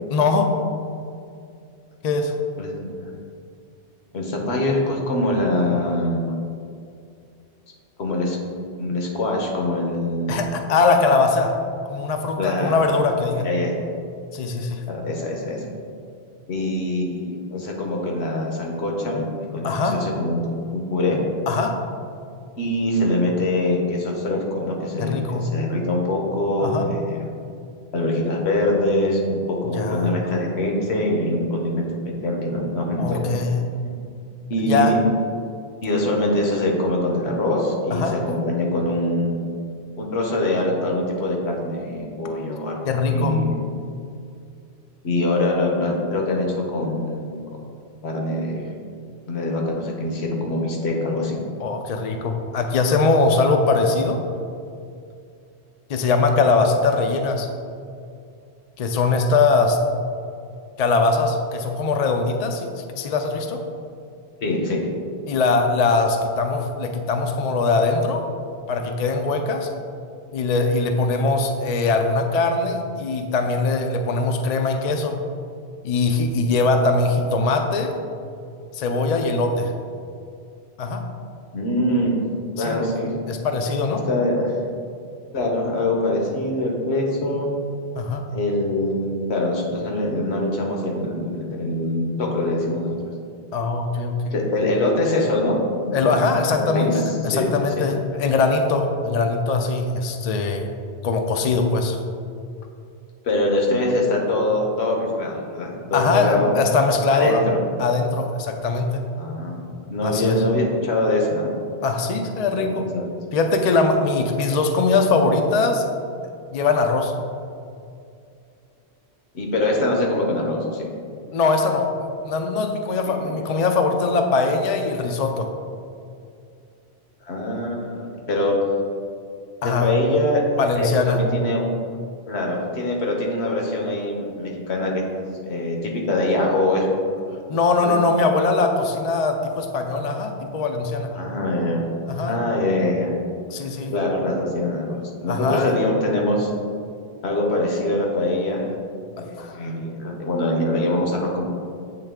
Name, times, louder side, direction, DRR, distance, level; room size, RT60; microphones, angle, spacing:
voice 1, 0.1-0.5 2.0-2.3 10.3-11.6 11.9-13.5 14.3-14.8 19.6-20.0 21.5-21.8 25.0-25.5 26.6-26.9 29.6-30.2 33.0-33.7 34.6-34.9 37.9-38.2 42.9-43.4 51.6-54.2 55.9-57.5 58.8-59.8 60.8-62.7 63.0-63.6 65.3-68.3 68.7-69.7 70.3-75.2 75.8-77.9 78.7-79.7 80.8-81.0 82.6-82.8 83.3-84.0 88.0-88.2 93.5-94.4 95.9-100.7 101.0-102.0 105.9-107.5 107.8-109.1 110.0-110.4 111.8-112.9 113.3-115.8 116.5-117.1 121.3-125.5 129.6-129.9 130.6-131.2 137.5-141.1 142.1-142.4 143.5-143.9 145.3-145.7 149.2-149.7, left 3 dB, 55° left, 4 dB, 0.4 m, -21 dB
voice 2, 2.6-3.1 4.1-6.3 8.0-8.4 8.8-10.4 12.4-12.8 13.3-13.8 14.9-15.7 16.5-19.3 19.5-20.4 20.7-21.2 22.6-27.3 27.9-33.2 33.8-33.9 34.5-35.0 35.8-39.4 40.0-42.8 43.1-43.5 45.0-46.5 46.7-47.6 48.0-48.7 49.3-51.4 64.4-64.8 81.5-82.2 82.6-83.1 83.9-84.5 85.3-87.5 88.3-93.0 94.3-95.6 95.8-95.9 96.6-97.0 97.3-97.5 103.2-106.5 107.1-107.6 109.2-109.6 109.9-111.5 112.5-113.0 119.3-120.9 123.1-123.4 127.2-128.6 129.6-130.4 130.8-131.6 132.3-135.0 135.4-136.9 137.8-138.0 141.1-141.9 142.2-143.2 143.9-146.5 147.2-148.7 149.2-151.4, left 1 dB, 75° left, 0 dB, 1.2 m, -23 dB
8.3 x 3.2 x 3.5 m, 2.4 s
omnidirectional pair, 1.1 m